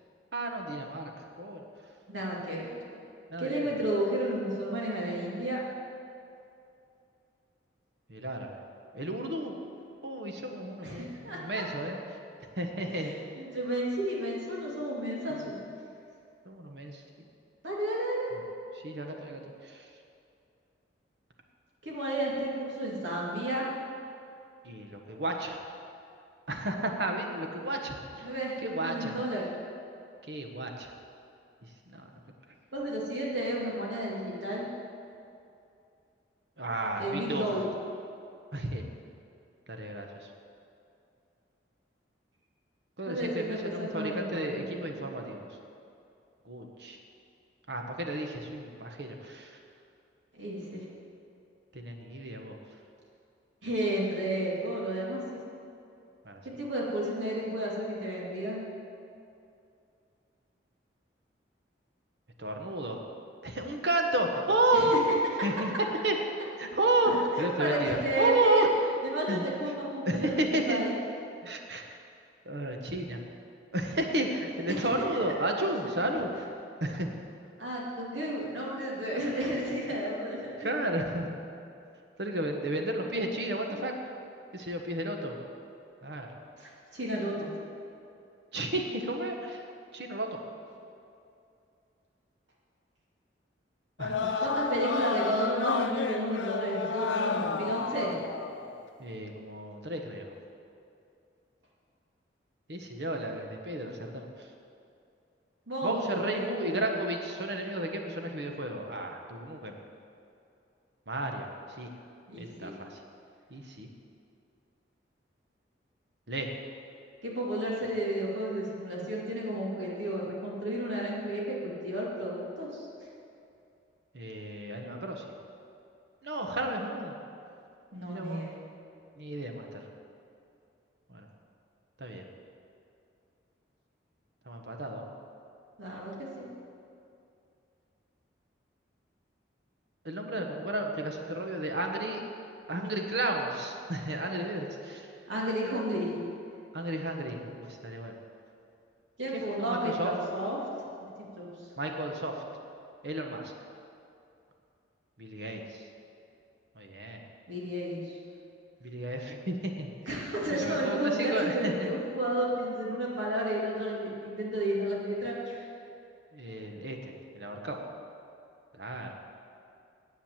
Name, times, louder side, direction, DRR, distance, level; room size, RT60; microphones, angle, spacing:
voice 1, 0.3-1.1 1.4-1.6 3.3-3.7 8.1-8.6 8.9-9.5 10.0-12.0 12.6-13.1 15.4-15.5 16.4-17.0 18.7-19.9 24.6-25.6 26.5-28.3 28.6-29.1 30.3-30.9 31.6-32.1 36.6-37.6 38.5-38.8 39.7-40.3 43.0-45.5 46.4-47.0 47.7-49.6 51.7-52.6 56.2-56.4 62.4-63.0 63.4-65.0 65.4-65.7 66.0-66.2 66.6-68.7 69.3-69.4 70.0-70.8 71.4-72.0 72.4-73.2 73.7-76.5 76.8-77.1 80.6-81.3 82.2-83.9 84.5-85.4 86.0-86.3 88.5-89.6 89.9-90.4 94.0-94.5 99.0-100.3 102.7-104.5 105.8-109.7 111.1-111.9 112.4-113.0 113.5-113.9 116.3-116.5 124.1-125.3 126.2-127.1 128.1-128.4 129.2-129.9 131.1-131.3 132.0-132.2 134.5-135.1 140.0-142.2 142.7-145.1 146.7-148.1 149.3-150.1 151.8-152.4 153.0-153.5 155.2-155.8 156.7-157.2 158.8-159.9 160.5-161.9 166.3-167.8 168.7-169.1, right 1 dB, 65° right, 3 dB, 1.3 m, -32 dB
voice 2, 2.1-2.8 3.4-5.6 10.8-11.4 13.1-15.5 17.6-18.5 21.8-23.7 28.2-29.5 32.7-34.7 37.0-37.6 43.1-44.7 44.9-45.0 50.3-50.8 53.6-55.4 56.6-58.6 64.7-65.0 67.1-68.7 69.0-71.0 74.7-74.8 77.6-80.6 83.7-83.8 86.6-87.5 94.4-98.2 105.7-106.8 112.3-112.7 117.2-122.9 127.9-128.5 135.8-136.5 145.3-146.1 149.2-150.6 151.2-151.5 157.5-158.2 160.1-165.6, right 1 dB, 85° right, -4 dB, 2.4 m, -32 dB
sound 1, 94.0-98.8, left 4 dB, 80° left, 0.6 m, -31 dB
10.5 x 8.1 x 7.4 m, 2.5 s
head